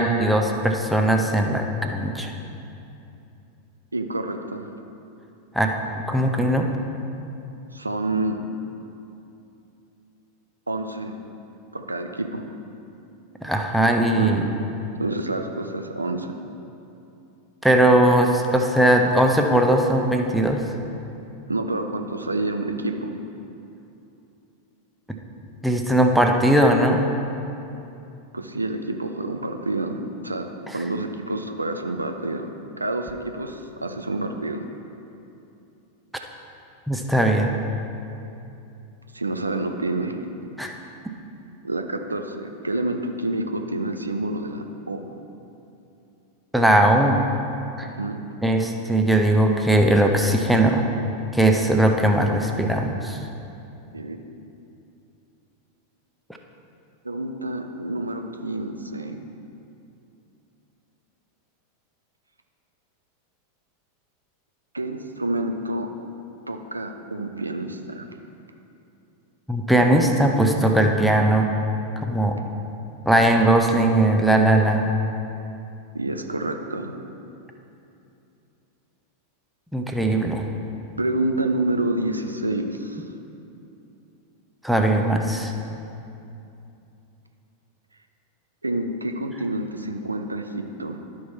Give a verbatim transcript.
y dos personas en la cancha. Incorrecto. Ah, ¿cómo que no? Son once por cada equipo. Ajá, y... Entonces la respuesta es once. Pero, o sea, once por dos son veintidós. No, pero ¿cuántos hay en un equipo? Dijiste en un partido, ¿no? Pues sí, el equipo juega un partido. O sea, todos los equipos juegan un partido. Cada dos equipos haces un partido. Está bien. Si no saben, no opinen. La catorce. ¿Qué elemento químico tiene el símbolo de la O? La O. Ujú. Este, yo digo que el oxígeno, que es lo que más respiramos. Bien. Pregunta número quince. ¿Qué instrumento toca un pianista? Un pianista, pues toca el piano, como Ryan Gosling en La La Land. Y es correcto. Increíble. Pregunta número dieciséis. Todavía hay más. ¿En qué continente se encuentra Egipto?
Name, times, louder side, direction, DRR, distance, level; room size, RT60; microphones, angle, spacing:
voice 1, 0.0-2.3 5.5-5.7 6.1-6.7 13.4-14.4 17.6-20.6 25.6-27.0 36.9-37.5 40.6-40.7 46.5-47.2 47.8-47.9 48.4-50.8 51.3-53.2 69.5-71.5 72.0-72.4 73.1-74.9 79.7-80.4 84.6-85.5, right 1 dB, ahead, 2 dB, 0.7 m, -19 dB
voice 2, 3.9-4.7 7.7-8.4 10.7-11.2 11.7-12.4 14.1-14.4 15.0-16.4 21.5-23.2 28.3-30.5 30.7-34.7 39.1-40.2 41.6-45.1 47.8-48.2 53.9-54.2 57.0-59.3 64.7-65.9 66.5-68.1 75.9-77.0 81.0-83.0 88.6-91.0, right 2 dB, 80° right, 5 dB, 0.5 m, -28 dB
12.5 x 4.7 x 4.1 m, 2.8 s
figure-of-eight pair, 90°, 0 cm